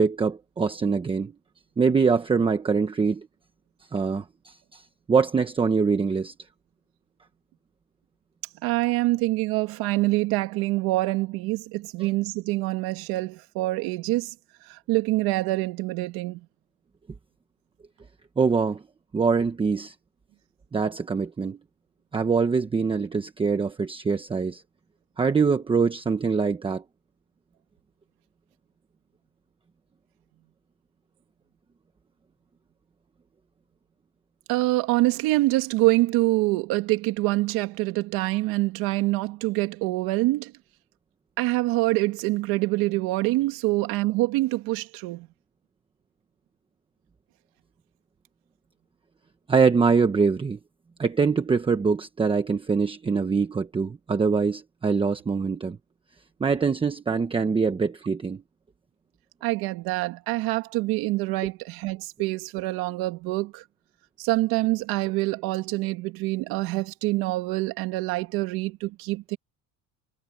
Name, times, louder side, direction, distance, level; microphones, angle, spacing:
voice 1, 0.0-1.3 1.8-3.3 3.9-4.8 5.1-6.3 18.4-18.8 19.1-19.9 20.7-21.6 22.1-24.6 25.2-26.8 49.5-50.6 51.0-55.8 56.4-58.4, right 5 dB, 15° right, 1.1 m, -24 dB
voice 2, 8.6-14.3 14.6-16.4 34.5-40.5 41.4-45.3 59.4-63.6 64.2-69.4, right 19 dB, 90° right, 2.2 m, -25 dB
cardioid pair, 175°, 35 cm